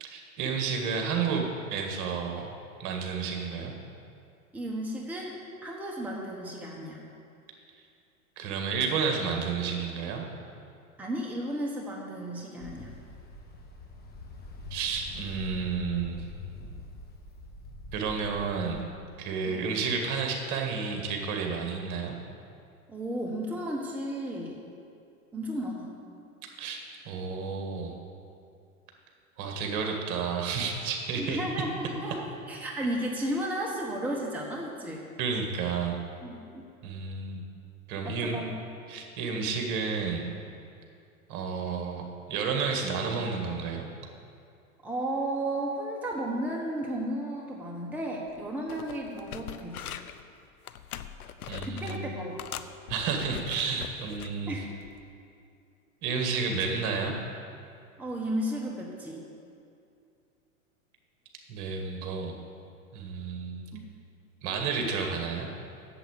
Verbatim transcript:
이 음식은 한국에서 만든 음식인가요? 이 음식은 한국에서 만든 음식이 아니야. 그러면 일본에서 만든 음식인가요? 아니, 일본에서 만든 음식이 아니야. 음, 그러면 그 음식을 파는 식당이 길거리에 많이 있나요? 오, 엄청 많지. 엄청 많아. 오, 와, 되게 어렵다. 아니, 이게 질문을 할수록 어려워지지 않아? 그치? 그러니까, 음, 그럼 이, 음, 맞춰봐. 이 음식은, 어, 여러 명이서 나눠 먹는 건가요? 어, 혼자 먹는 경우도 많은데, 여러 명이 먹어도 돼. 그때그때 음, 달라. 음, 이 음식은 맵나요? 어, 이 음식은 맵지. 매운 거, 음, 음. 마늘이 들어가나요?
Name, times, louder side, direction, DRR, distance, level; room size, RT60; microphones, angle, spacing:
voice 1, 0.0-3.7 8.4-10.3 14.7-16.3 17.9-18.9 19.2-22.2 26.6-26.8 27.1-27.9 29.4-31.4 35.2-36.0 36.8-37.4 37.9-38.4 38.9-40.3 41.3-43.9 51.5-52.1 52.9-54.6 56.0-57.1 61.5-62.4 62.9-63.6 64.4-65.5, right 5 dB, 45° right, 2 dB, 1.9 m, -31 dB
voice 2, 4.5-7.0 11.0-12.9 19.5-19.7 22.9-24.6 25.3-25.9 31.2-35.0 36.2-36.6 38.0-38.6 39.3-39.5 44.8-49.9 51.6-52.4 54.5-54.7 58.0-59.2 63.7-63.9, right 1 dB, 5° right, -2 dB, 1.2 m, -34 dB
Ocean, 12.6-18.8, left 2 dB, 20° left, 1.4 m, -44 dB
Rumbling etui, 48.3-48.4 48.7-50.2 50.6-52.0 52.4-54.3 54.8-55.1, left 9 dB, 85° left, 0.7 m, -41 dB
8.0 x 7.5 x 8.4 m, 2.4 s
hypercardioid pair, 105°, 43 cm